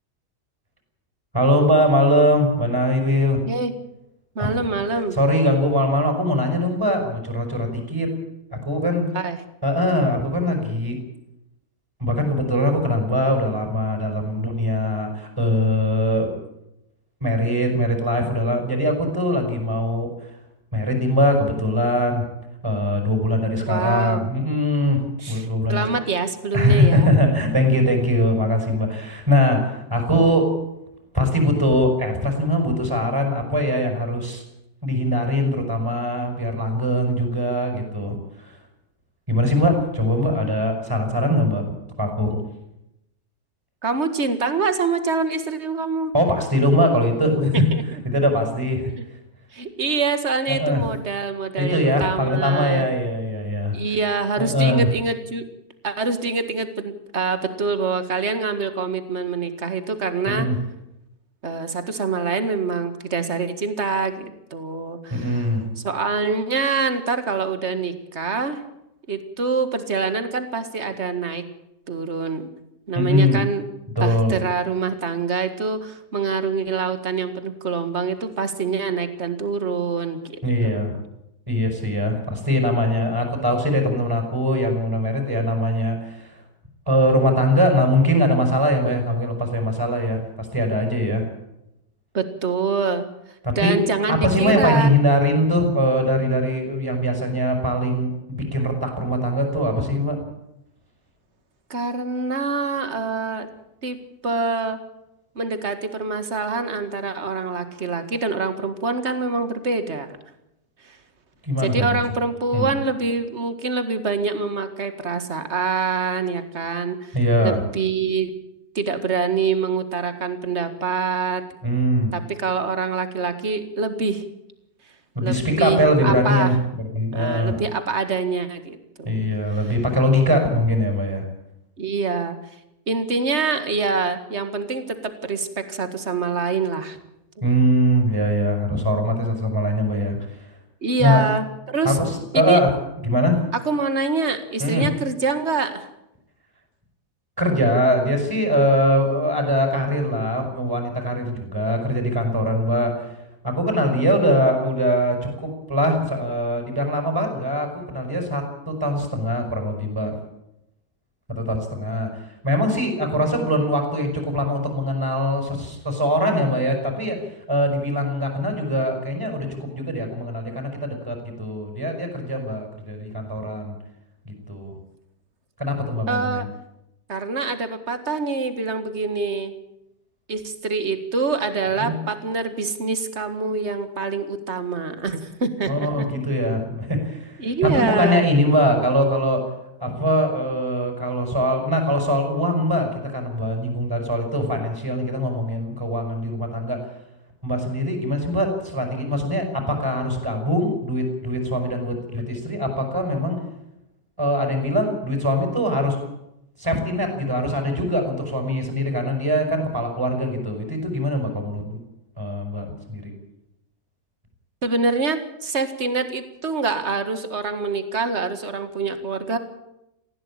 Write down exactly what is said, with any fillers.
Halo Mbak, malam, Mbak Nailil. Eh, malam-malam. Sorry ganggu malam-malam. Aku mau nanya dong Mbak, mau curhat-curhat dikit. Aku kan, Hai. eh, eh, aku kan lagi, bahkan kebetulan aku kenal Mbak udah lama dalam dunia eh merit, merit life udah lama. Jadi aku tuh lagi mau merit nih Mbak, kebetulan eh, dua bulan dari sekarang. Wow. Mm-mm, dua bulan dari Selamat ya sebelumnya ya. Thank you, thank you, makasih Mbak. Nah, aku pasti butuh advice nih Mbak, butuh saran apa ya yang harus dihindarin terutama biar langgeng juga gitu. Gimana sih Mbak? Coba Mbak ada saran-saran nggak Mbak untuk aku? Kamu cinta nggak sama calon istri kamu? Oh pasti dong Mbak kalau itu, itu udah pasti. Iya, soalnya itu Heeh. modal, modal Itu yang ya paling utama. utama ya, ya, ya, ya. Iya, harus Heeh. diingat-ingat ju- harus diingat-ingat ben- uh, betul bahwa kalian ngambil komitmen menikah itu karena Mm-mm. uh, satu sama lain memang didasari cinta gitu. Mm-mm. Soalnya ntar kalau udah nikah itu perjalanan kan pasti ada naik turun. Namanya kan Mm-mm. bahtera Betul. rumah tangga itu mengarungi lautan yang penuh gelombang itu pastinya naik dan turun gitu. Iya, iya sih ya. Pasti namanya, aku tahu sih dari temen-temen aku yang udah merit ya namanya eh, rumah tangga nggak mungkin nggak ada masalah ya Mbak, ya. Nggak mungkin lepas dari masalah ya. Pasti ada aja ya. Betul. Tapi Dan jangan apa sih Mbak yang dikira. paling dihindarin tuh eh, dari dari yang biasanya paling bikin retak rumah tangga tuh apa sih Mbak? Karena eh, tipe mendekati permasalahan antara orang laki-laki dan orang perempuan kan memang berbeda. Gimana Jadi tuh orang maksudnya? perempuan Hmm. lebih mungkin lebih banyak memakai perasaan, ya kan? Iya. Lebih tidak berani mengutarakan pendapat. Tapi Hmm. kalau orang laki-laki lebih Lebih speak lebih up ya, lebih apa? berani ya. Berpen- eh, eh, lebih apa adanya gitu. iya, lebih pakai logika mungkin ya Mbak ya. Iya. Intinya ya yang penting tetap respect satu sama lain lah. Hmm, ya ya harus hormat ya satu sama lainnya Mbak ya. Iya. Nah, Terus apa s- ini eh, gimana? aku mau nanya, istrinya Hmm. kerja nggak? Kerja, dia sih eh, ada karir lah, wanita karir juga, kerja di kantoran, Mbak. Aku kenal dia udah udah cukup lah, eh, dibilang lama banget enggak, aku kenal dia satu tahun setengah kurang lebih, Mbak. Satu tahun setengah. Memang sih aku rasa belum waktu yang cukup lama untuk mengenal ses- seseorang ya, Mbak ya. Tapi ya, eh, dibilang nggak kenal juga kayaknya udah cukup juga deh aku mengenal dia karena kita dekat gitu. Dia dia kerja, Mbak, kerja di kantoran gitu. Kenapa tuh Mbak mau Eh, nanya? karena ada pepatah nih bilang begini, istri itu adalah Hmm? partner bisnis kamu yang paling utama. Oh gitu ya. Tapi Iya. bukannya ini Mbak, kalau kalau apa eh, kalau soal nah kalau soal uang Mbak, kita kan Mbak nyinggung tadi soal itu financial kita ngomongin keuangan di rumah tangga. Mbak sendiri gimana sih Mbak strategi? Maksudnya apakah harus gabung duit duit suami dan duit, duit istri? Apakah memang eh, ada yang bilang duit suami tuh harus safety net gitu, harus ada juga untuk suami sendiri karena dia kan kepala keluarga gitu. Itu itu gimana Mbak kalau menurut eh, Mbak sendiri? Sebenarnya safety net itu nggak harus orang menikah, nggak harus orang punya keluarga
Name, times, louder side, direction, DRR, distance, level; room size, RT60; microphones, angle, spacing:
voice 1, 1.3-3.4 4.4-4.5 5.1-8.1 8.5-9.0 9.6-11.0 12.0-16.3 17.2-20.3 20.7-22.2 22.6-25.9 26.5-30.5 31.1-34.4 34.8-38.5 39.3-41.6 42.0-42.4 46.1-47.6 48.0-48.9 50.5-50.8 51.6-54.0 54.4-54.9 60.3-60.6 65.1-65.6 72.9-73.4 74.0-74.4 80.4-80.9 81.5-86.4 86.9-91.2 93.4-93.8 94.1-100.2 111.4-112.0 112.5-112.7 117.1-117.6 121.6-122.1 125.2-127.6 129.0-131.3 137.4-140.2 141.0-141.2 141.8-142.7 143.0-143.4 144.6-144.9 147.4-153.1 153.4-160.2 161.3-162.1 162.4-167.2 167.5-173.7 174.2-174.7 175.6-176.4 181.8-181.9 185.7-189.4 189.8-196.8 197.4-203.4 204.2-206.0 206.6-211.8 212.2-213.1, equal, 15° right, 4 dB, 5.6 m, -21 dB
voice 2, 4.4-5.2 9.1-9.4 23.7-24.3 25.2-27.1 43.8-46.1 47.5-47.8 49.0-49.1 49.5-52.9 53.7-55.5 55.8-60.5 61.4-65.5 65.8-68.6 69.1-71.4 71.9-72.5 72.9-73.6 74.0-80.4 80.6-80.9 92.1-93.1 93.6-94.9 101.7-103.5 103.8-104.0 104.2-104.8 105.4-110.1 111.6-118.3 118.8-121.4 122.1-124.2 125.2-126.5 127.1-129.3 131.8-132.4 132.9-137.0 140.8-142.0 142.4-142.6 143.5-145.8 176.1-176.5 177.1-179.5 180.3-186.1 187.4-188.3 214.6-219.4, right 4 dB, 40° right, 10 dB, 2.1 m, -25 dB
19.5 x 16.0 x 8.8 m, 0.84 s
omnidirectional pair, 1.8 m